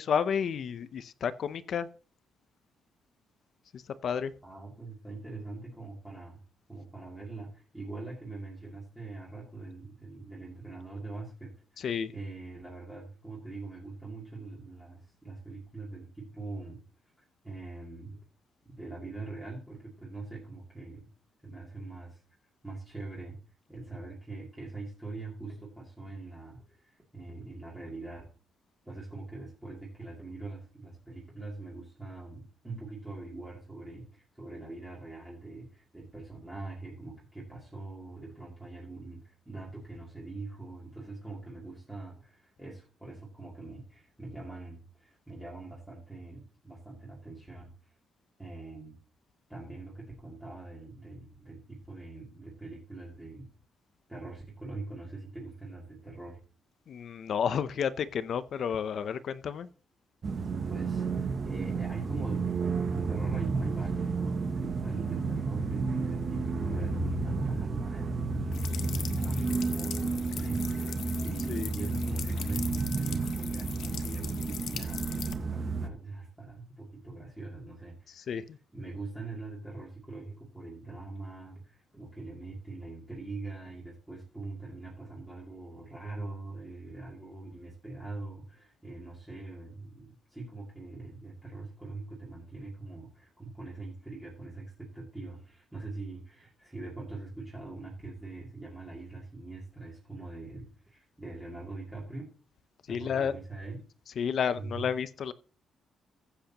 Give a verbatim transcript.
suave y, y está cómica. Sí está padre. Ah, pues está interesante como para, como para verla. Igual la que me mencionaste a rato del, del, del entrenador de básquet. Sí, Eh, la verdad, como te digo, me gustan mucho l- las, las películas del tipo em, de la vida real, porque pues no sé, como que se me hace más, más chévere el saber que, que esa historia justo pasó en la, en, en la realidad. Entonces como que después de que las miro las, las películas me gusta un poquito averiguar sobre, sobre la vida real de, del personaje, como que qué pasó, de pronto hay algún dato que no se dijo, entonces como que me gusta eso, por eso como que me, me llaman, me llaman bastante, bastante la atención. Eh, También lo que te contaba del, del, del tipo de, de películas de terror psicológico, no sé si te gustan las de terror. no, fíjate que no, pero a ver, cuéntame. Pues eh, hay como de terror, hay, hay varios, ¿no? Están los de terror que tienen el típico de algún fantasma, de algún monstruo, ¿sí? Sí. Y, y eso como que no me, me, me da como miedo y ya, a veces hasta un poquito graciosas, no sé. Sí. Me gustan es las de terror psicológico por el drama, como que le mete la intriga y después, pum, termina pasando algo raro, eh, algo inesperado, eh, no sé, sí, como que el terror psicológico te mantiene como, como con esa intriga, con esa expectativa. No sé si, si de pronto has escuchado una que es de, se llama La Isla Siniestra, es como de, de Leonardo DiCaprio, la Sí, la, protagoniza él. sí, la, no la he visto.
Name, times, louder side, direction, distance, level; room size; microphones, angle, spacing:
voice 1, 0.0-1.9 3.7-4.3 11.8-12.1 56.9-59.7 71.5-71.7 78.1-78.6 102.9-103.3 104.2-105.3, left 7 dB, 50° left, 0.5 m, -31 dB
voice 2, 4.4-6.4 6.7-11.5 12.1-16.8 17.2-18.2 18.7-21.0 21.4-22.2 22.6-23.4 23.7-28.3 28.9-47.9 48.4-48.9 49.5-53.5 54.1-56.4 60.7-62.5 63.0-78.3 78.7-102.3 102.9-103.8 104.5-104.9, right 3 dB, 10° right, 2.5 m, -43 dB
sound 1, 60.2-75.9, right 4 dB, 35° right, 0.8 m, -31 dB
sound 2, 68.5-75.3, left 9 dB, 75° left, 1.1 m, -41 dB
15.5 x 8.1 x 2.9 m
cardioid pair, 165°, 0 cm